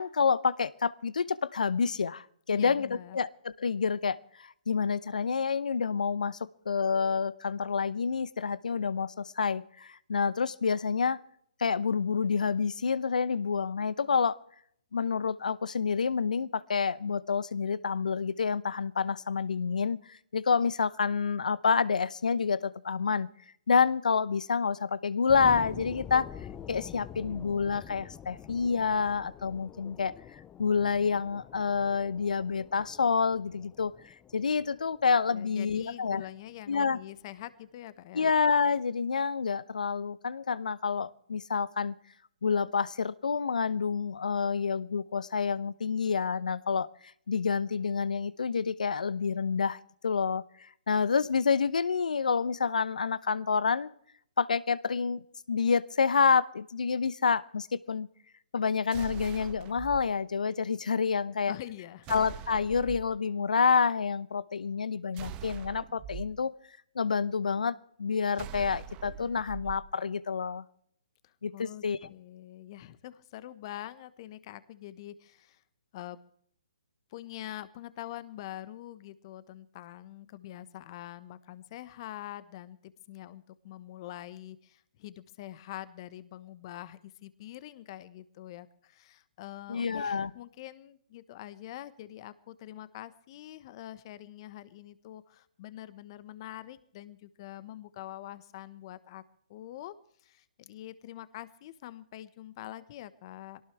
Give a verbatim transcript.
kalau pakai cup gitu cepet habis ya, Iya kadang kita tuh bener. kayak ke-trigger kayak, "Gimana caranya ya ini udah mau masuk ke kantor lagi nih, istirahatnya udah mau selesai." Nah, terus biasanya kayak buru-buru dihabisin, terus akhirnya dibuang. Nah, itu kalau menurut aku sendiri mending pakai botol sendiri, tumbler gitu yang tahan panas sama dingin. Jadi kalau misalkan, apa, ada esnya juga tetep aman. Dan kalau bisa nggak usah pakai gula, jadi kita kayak siapin gula kayak stevia atau mungkin kayak gula yang, eee, diabetasol gitu-gitu. Jadi itu tuh kayak Ya, jadi lebih, apa ya gulanya yang iya. lebih sehat gitu ya, Kak, ya? Iya, jadinya nggak terlalu kan karena kalau misalkan gula pasir tuh mengandung, eee, ya glukosa yang tinggi ya. Nah, kalau diganti dengan yang itu jadi kayak lebih rendah gitu loh. Nah, terus bisa juga nih kalau misalkan anak kantoran pakai catering s diet sehat, itu juga bisa. Meskipun kebanyakan harganya agak mahal ya, coba cari-cari yang kayak Oh, iya. salad sayur yang lebih murah, yang proteinnya dibanyakin. Karena protein tuh ngebantu banget biar kayak kita tuh nahan laper gitu loh. Gitu sih. Oke, yah tuh seru banget ini, Kak, aku jadi, eee, punya pengetahuan baru gitu tentang kebiasaan makan sehat dan tipsnya untuk memulai hidup sehat dari mengubah isi piring kayak gitu ya. Eee, oke Iya. mungkin gitu aja. Jadi aku terima kasih, eee, sharing-nya hari ini tuh bener-bener menarik dan juga membuka wawasan buat aku. Jadi terima kasih, sampai jumpa lagi ya, Kak.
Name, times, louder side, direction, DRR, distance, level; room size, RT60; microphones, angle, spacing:
voice 1, 0.0-11.2 11.6-14.4 14.9-23.3 23.7-26.3 26.7-30.1 30.6-33.9 34.3-36.2 36.7-37.0 38.1-42.0 42.4-46.9 47.3-50.4 50.9-53.9 54.4-58.1 58.5-61.5 62.1-66.5 66.9-70.6 71.4-72.0 89.7-90.3, left 5 dB, 70° left, 19 dB, 0.9 m, -28 dB
voice 2, 2.5-3.2 35.3-38.3 61.3-62.1 71.2-75.6 75.9-76.2 77.1-99.2 99.5-99.9 100.2-103.6, left 13 dB, 40° left, 15 dB, 1.2 m, -45 dB
sound 1, 25.3-36.3 36.8-36.9, left 9 dB, 15° left, 0.6 m, -47 dB
sound 2, 58.9-60.0 62.0-63.1 65.1-66.2 68.3-69.8, right 7 dB, 25° right, 1.1 m, -42 dB
23.0 x 18.0 x 3.4 m, 0.67 s
figure-of-eight pair, 135°, 4 cm